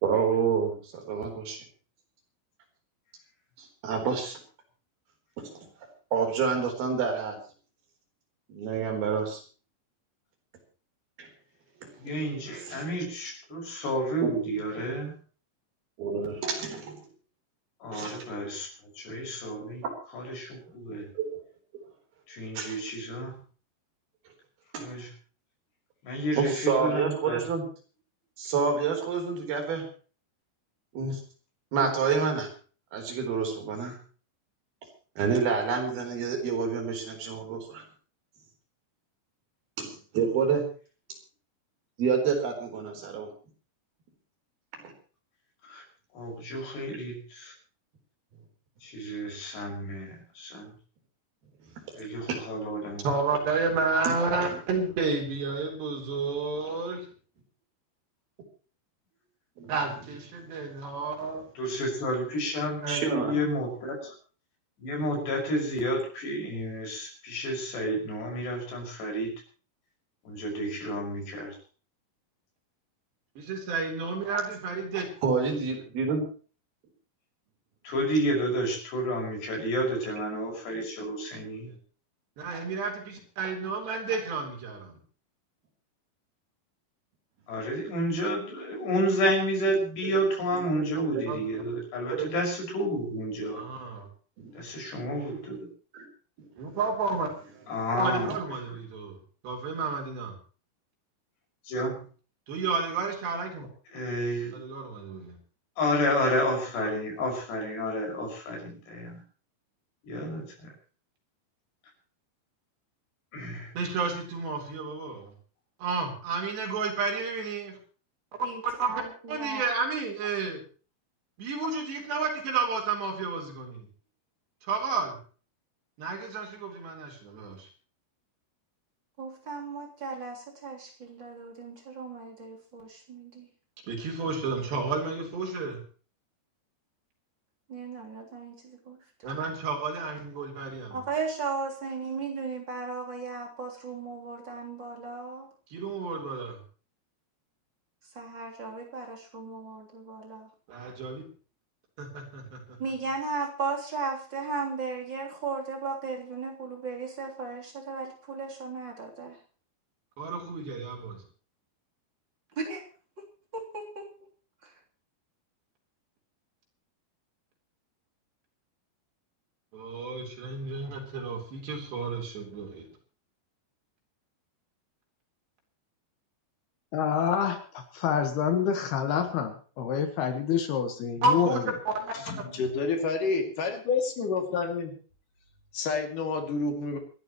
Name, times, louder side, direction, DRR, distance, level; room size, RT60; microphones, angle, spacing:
voice 1, 0.0-0.8 1.1-1.6 3.6-4.4 5.4-5.7 6.1-7.4 8.5-9.4 11.2-11.3 11.8-11.9 12.5-12.8 14.2-14.3 16.0-17.0 17.9-18.2 21.2-21.4 22.5-22.7 24.7-24.9 26.4-27.6 28.4-29.8 31.0-31.2 31.7-32.5 32.9-33.9 35.2-37.8 39.8-40.6 42.0-43.3 52.3-52.4 54.0-54.1 59.6-59.7 62.9-63.3 75.2-76.2 90.0-90.1 91.1-91.2 92.1-92.3 94.4-94.5 95.9-96.1, right 6 dB, 65° right, 2 dB, 5.8 m, -28 dB
voice 2, 12.0-15.2 17.8-18.7 19.0-19.9 20.1-21.1 22.3-23.4 24.8-25.1 26.0-27.4 33.8-34.0 45.6-45.8 46.1-47.5 48.8-50.7 52.0-53.1 61.6-64.1 64.8-69.3 70.2-71.6 77.8-81.7 87.5-93.6 94.5-95.7 97.7-98.4 101.7-102.1 103.9-104.6 105.8-109.2 110.0-110.7 113.3-113.7, equal, 90° left, 0 dB, 8.2 m, -31 dB
voice 3, 53.0-57.0 59.7-61.4 62.8-63.4 73.4-75.1 82.4-85.0 91.3-91.4 93.5-94.1 96.6-97.3 98.0-99.2 99.4-100.4 102.5-103.7 104.5-105.4 113.7-115.3 115.8-117.8 118.6-119.0 119.3-120.6 121.4-123.9 124.7-125.1 126.0-127.7 133.9-135.8 139.2-141.0 145.7-146.6 150.7-151.2 152.0-152.6 160.2-161.2 169.7-172.9 181.2-181.9, right 4 dB, 90° right, 1 dB, 6.2 m, -31 dB
voice 4, 118.4-119.7 129.2-133.5 137.7-139.0 140.9-145.5 148.2-150.5 152.8-159.4 162.6-162.8 163.5-164.1, right 4 dB, 30° right, 0 dB, 3.7 m, -36 dB
voice 5, 176.9-181.6, left 8 dB, 70° left, 7 dB, 3.4 m, -27 dB
voice 6, 182.1-185.0 185.7-187.0, left 4 dB, 55° left, 5 dB, 3.9 m, -29 dB
26.5 x 11.5 x 3.1 m, 0.39 s
omnidirectional pair, 4.8 m